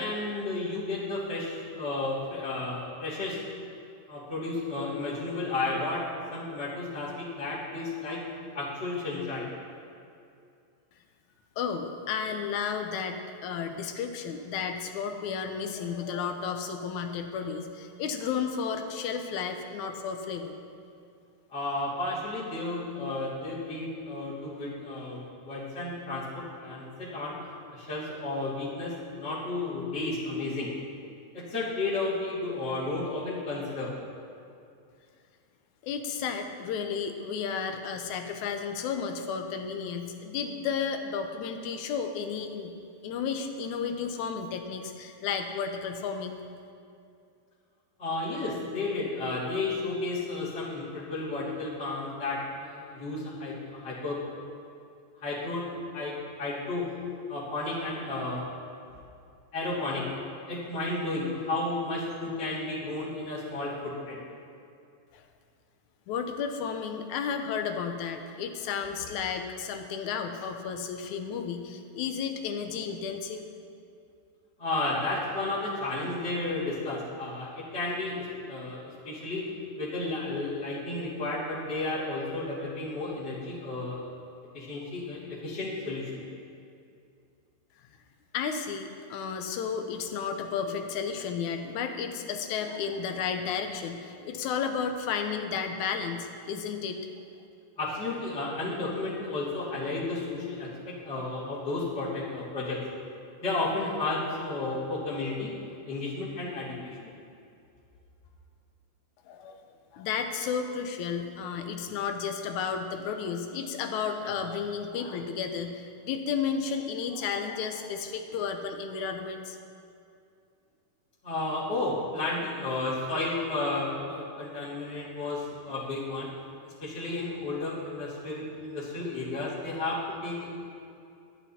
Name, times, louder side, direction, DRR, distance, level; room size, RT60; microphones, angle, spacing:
voice 1, 0.0-3.4 4.1-6.0 6.3-8.2 8.5-9.5 21.5-27.3 27.7-30.7 31.3-33.9 48.0-54.2 55.2-55.7 55.9-56.9 57.3-58.5 59.5-60.0 60.5-64.2 74.6-79.4 79.8-84.1 84.5-86.2 97.8-102.8 103.4-105.5 105.9-107.1 121.2-126.3 126.6-130.5, left 2 dB, 30° left, -15 dB, 3.5 m, -32 dB
voice 2, 11.6-20.5 35.8-42.8 43.0-46.4 65.1-65.2 66.1-73.5 88.3-97.0 109.3-109.7 109.9-119.6, left 6 dB, 70° left, 6 dB, 2.0 m, -33 dB
14.0 x 11.5 x 4.3 m, 2.5 s
omnidirectional pair, 3.9 m